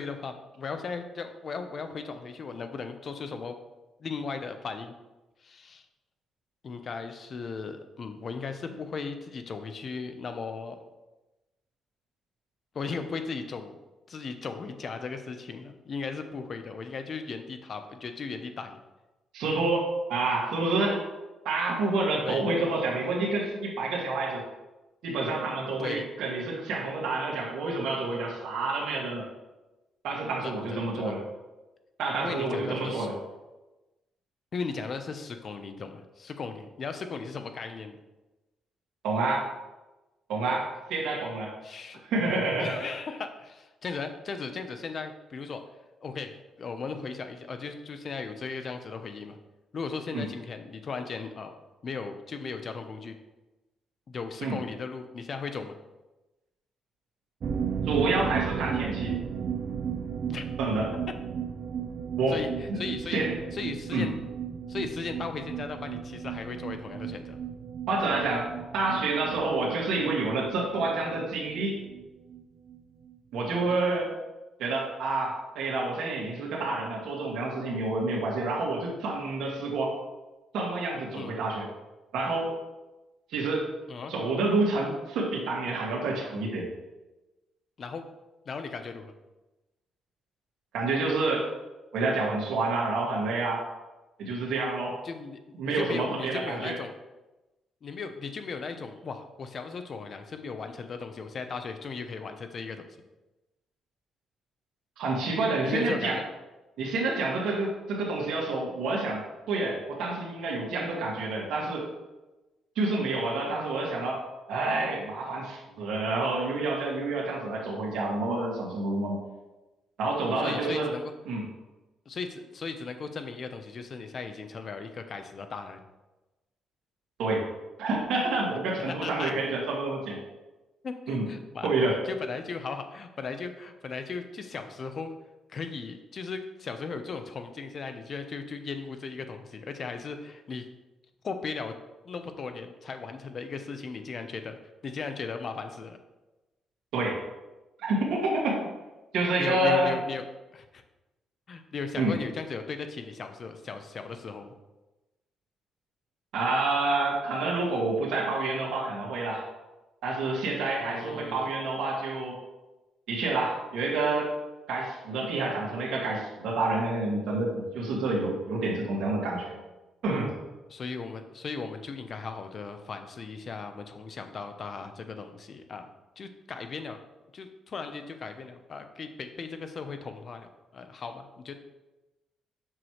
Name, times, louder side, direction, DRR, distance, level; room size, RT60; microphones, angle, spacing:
voice 1, 0.0-3.5 4.0-4.9 5.4-5.8 6.6-10.8 12.7-13.7 14.1-18.8 22.2-22.5 25.8-26.0 30.4-31.2 32.2-33.1 34.5-38.0 40.5-40.6 41.6-42.0 42.6-45.6 46.0-49.4 49.7-51.5 51.8-53.1 54.1-55.8 60.3-60.4 62.3-63.2 63.5-64.1 64.7-67.4 73.5-73.8 81.1-81.3 83.9-84.1 87.8-88.0 88.5-89.1 95.0-96.9 97.8-102.9 105.6-106.2 120.4-121.1 122.1-125.8 128.8-129.3 130.8-131.7 132.1-135.1 135.5-140.7 141.2-141.7 142.0-144.6 144.8-146.0 149.4-150.2 150.5-150.8 151.5-154.5 160.8-161.6 170.7-175.9 176.2-177.0 177.3-181.5, left 5 dB, 50° left, 8 dB, 0.8 m, -37 dB
voice 2, 19.3-21.0 21.4-24.4 25.0-29.2 30.0-31.2 32.0-33.1 39.0-39.5 40.3-41.5 42.1-42.8 50.1-50.2 54.4-54.6 57.8-59.1 60.6-60.9 62.2-62.4 62.7-62.8 63.1-63.3 63.9-64.0 67.9-71.8 73.3-74.1 74.6-80.0 80.5-81.6 82.1-82.5 83.3-83.7 84.1-86.7 90.7-91.5 91.9-93.7 94.2-95.0 95.6-96.8 105.0-106.2 106.8-109.2 109.5-111.9 112.8-114.2 114.5-119.2 120.0-120.9 121.3-121.4 127.2-127.4 127.8-130.2 131.1-131.3 131.6-132.0 146.9-147.2 147.8-148.7 149.1-150.0 152.0-152.1 156.3-159.4 160.0-162.4 163.1-164.3 164.7-169.6 170.0-170.3, right 2 dB, 80° right, -3 dB, 2.0 m, -28 dB
sound 1, 57.4-72.8 73.0-73.2 73.5-73.6, right 7 dB, 55° right, 0.5 m, -35 dB
7.7 x 6.1 x 3.1 m, 1.1 s
cardioid pair, 90°, 0 cm